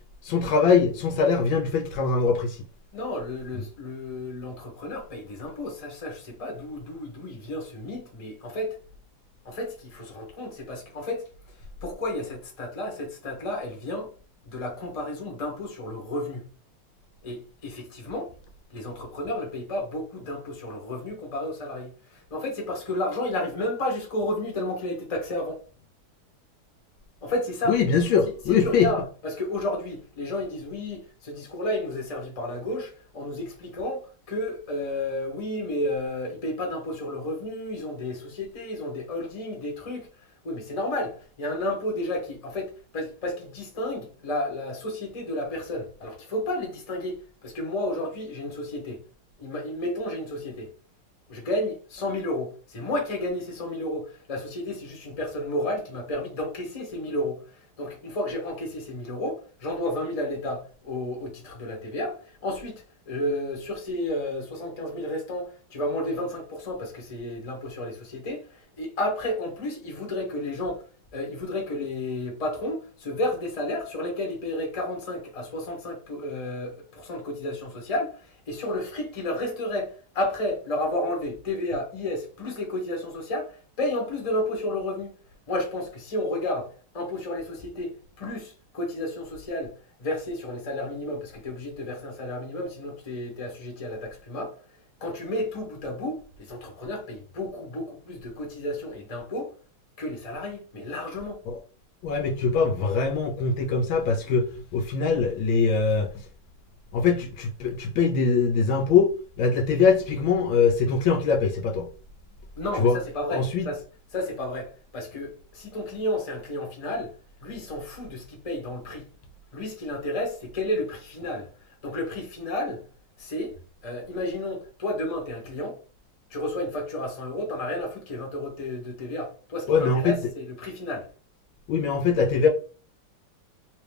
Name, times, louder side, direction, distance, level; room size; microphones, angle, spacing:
voice 1, 0.2-2.6 27.6-29.0 101.4-101.6 102.0-106.1 106.9-109.1 109.4-111.9 112.7-113.0 113.3-113.7 129.7-130.3 131.7-132.5, left 5 dB, 75° left, 1.3 m, -22 dB
voice 2, 2.9-8.8 9.4-11.2 11.8-14.1 14.5-16.4 17.2-18.3 18.7-25.6 27.2-27.8 28.5-40.1 40.4-49.0 49.4-50.7 51.3-70.8 71.1-85.1 85.5-94.6 95.0-99.5 100.0-101.4 112.6-113.8 114.1-117.1 117.4-119.0 119.5-121.5 121.8-122.8 123.2-123.5 123.8-125.8 126.3-131.1, left 1 dB, 25° left, 0.8 m, -32 dB
3.1 x 3.1 x 3.3 m
omnidirectional pair, 2.3 m